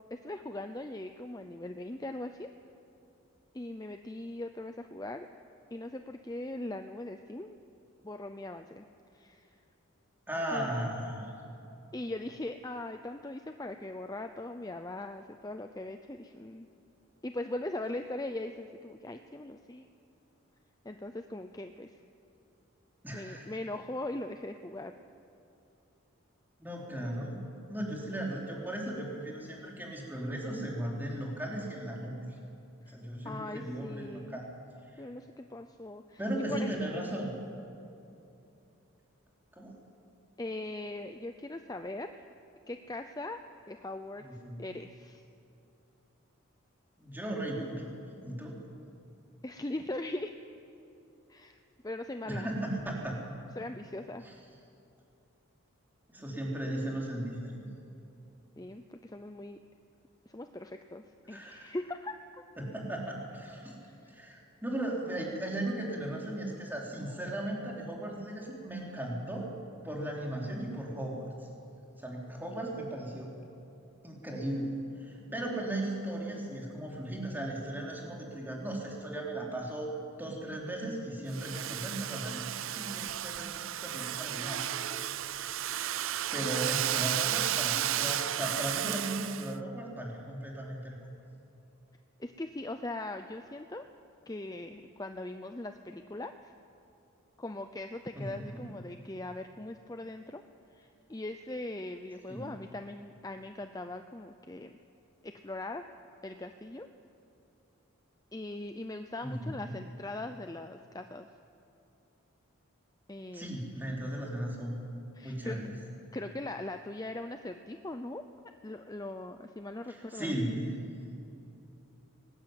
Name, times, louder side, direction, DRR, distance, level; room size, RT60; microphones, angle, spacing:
voice 1, 0.1-2.5 3.5-5.3 5.7-7.6 8.0-8.9 9.1-9.6 10.5-10.7 11.9-16.7 17.2-19.9 20.8-22.0 23.1-24.9 32.8-33.0 33.2-34.4 35.0-36.2 36.5-36.7 40.4-42.1 42.7-43.4 43.7-44.3 44.6-45.2 49.4-50.4 51.3-52.5 53.6-54.2 58.6-59.6 60.3-62.2 63.8-64.1 92.2-93.8 94.3-96.5 97.4-100.4 100.7-104.7 105.2-105.9 106.2-106.9 108.3-111.3 113.1-113.5 115.1-115.6 116.1-118.2 118.6-120.4, left 2 dB, 15° left, 7 dB, 0.6 m, -40 dB
voice 2, 10.3-11.3 23.0-23.5 26.6-27.4 27.7-32.2 32.9-34.4 34.9-35.0 36.2-37.4 39.5-39.7 44.2-44.7 47.0-48.6 52.3-53.2 54.2-54.3 56.1-57.6 61.3-61.8 62.6-63.8 64.1-69.5 69.8-71.5 72.0-73.3 74.0-83.5 83.8-85.1 85.4-90.9 98.2-98.7 102.3-102.5 109.2-109.8 113.3-114.8 115.2-115.7 119.9-120.8, right 1 dB, 10° right, -2 dB, 4.1 m, -37 dB
Domestic sounds home sounds, 81.3-89.5, right 12 dB, 70° right, 0.5 m, -33 dB
24.0 x 19.5 x 9.1 m, 2.8 s
head